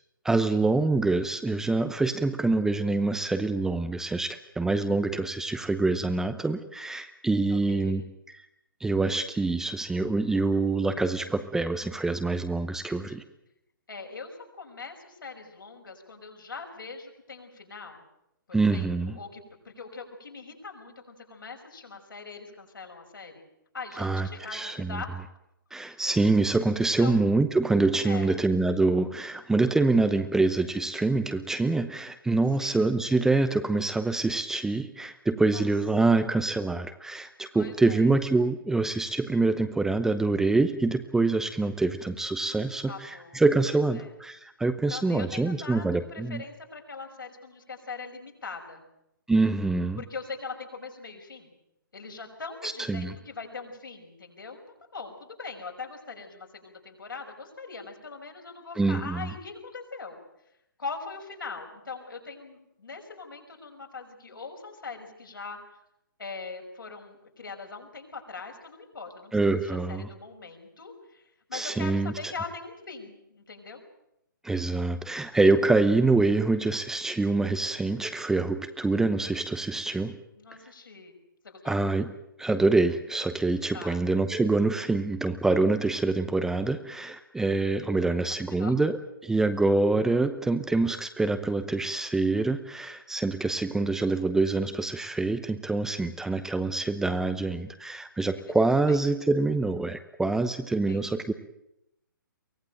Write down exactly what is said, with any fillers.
As longas, eu já faz tempo que eu não vejo nenhuma série longa, assim, acho que a mais longa que eu assisti foi Grey's Anatomy, e eu acho que isso, assim, o e o La Casa de Papel, assim, foi as mais longas que eu vi. É, eu só começo séries longas quando eu já vejo que tem um final, por exemplo, Uhum. ou que porque o que o que me irrita muito é quando você começa a assistir uma série, aí eles cancelam a série. Ai Ai, gente, ai não sim. dá. Sim, isso aconteceu Então muito quando eu tinha um é. determinado uma determinada empresa de streaming que eu tinha. Nossa, eu Sim. direto eu começava a assistir, depois eles: Nossa. "Ai, cancelaram". Tipo, Pois teve é. uma que eu eu assisti a primeira temporada, adorei, e depois acho que não teve tanto sucesso, e Acabou. foi Pois cancelado. é. Aí eu penso: Também "Não eu tenho adianta, não vale a dado pena". preferência para aquelas séries quando diz que a série é limitada. Uhum. Porque eu sei que ela tem começo, meio e fim. Eles já estão Sim. dizendo que vai ter um fim, entendeu? Então tá bom, tudo bem, eu até gostaria de uma segunda temporada, gostaria, mas pelo menos eu não vou ficar: "Ai, Uhum. o que que aconteceu? Qual foi o final?". Então eu tenho nesse momento eu estou numa fase que ou são séries que já, eh, foram criadas há um tempo atrás, que eu não me importo, eu não preciso assistir a série Aham. do momento, mas eu quero Sim, saber que sim. ela tem um fim, entendeu? Exato. É, eu caí no erro de assistir uma recente, que foi A Ruptura, não sei se tu assistiu. Não assisti. Você gostou? Ai, adorei. Só que aí, tipo, Tá. ainda não chegou no fim, então parou na terceira temporada, eh, ou melhor, na Legal. segunda, e agora tam temos que esperar pela terceira, sendo que a segunda já levou dois anos pra ser feita, então, assim, tá naquela ansiedade ainda. Mas já Aquele quase suspense. terminou, é, quase terminou, só que Entendi.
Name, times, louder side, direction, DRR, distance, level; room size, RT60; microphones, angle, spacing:
voice 1, 0.2-8.0 8.3-8.5 8.8-13.2 18.5-19.1 24.0-25.0 25.7-46.4 49.3-50.0 52.9-53.1 58.8-59.3 69.3-70.1 71.5-72.1 74.4-80.1 81.6-82.1 82.4-89.0 89.2-101.3, right 3 dB, 5° right, 10 dB, 0.8 m, -25 dB
voice 2, 7.5-8.1 12.6-13.2 13.9-18.0 18.5-23.4 23.7-25.1 27.0-27.2 28.0-28.4 32.6-32.8 35.4-35.6 37.5-38.1 42.9-44.1 44.9-48.8 50.0-51.6 51.9-54.6 54.9-60.2 60.8-65.8 66.2-73.8 80.3-81.2 81.4-81.8 83.7-84.1 88.1-88.2 88.5-88.7 98.4-98.5 98.9-99.0 100.9-101.3, left 4 dB, 70° left, 3 dB, 5.7 m, -41 dB
23.5 x 17.5 x 9.0 m, 0.84 s
figure-of-eight pair, 135°, 11 cm